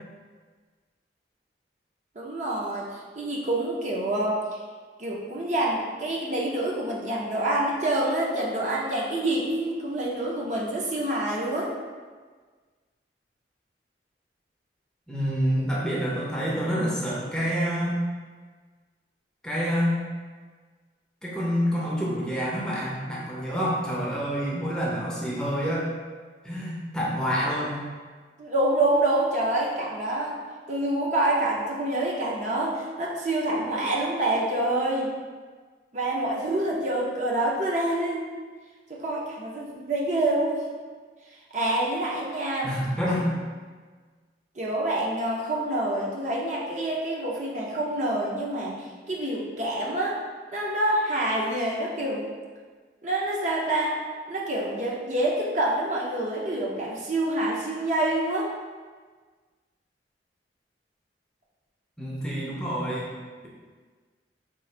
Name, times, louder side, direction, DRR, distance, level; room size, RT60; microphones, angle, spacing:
voice 1, 2.2-2.8 3.2-4.6 5.0-11.7 28.4-30.4 30.7-35.1 35.9-38.3 38.9-40.6 41.5-42.7 44.6-48.7 49.1-50.2 50.5-52.3 53.0-54.0 54.3-58.5, right 1 dB, 40° right, -3 dB, 0.6 m, -27 dB
voice 2, 15.1-18.0 19.4-20.0 21.2-25.9 26.4-27.8 42.6-43.3 62.0-63.1, equal, 5° left, -6 dB, 0.5 m, -27 dB
3.7 x 2.5 x 4.3 m, 1.5 s
head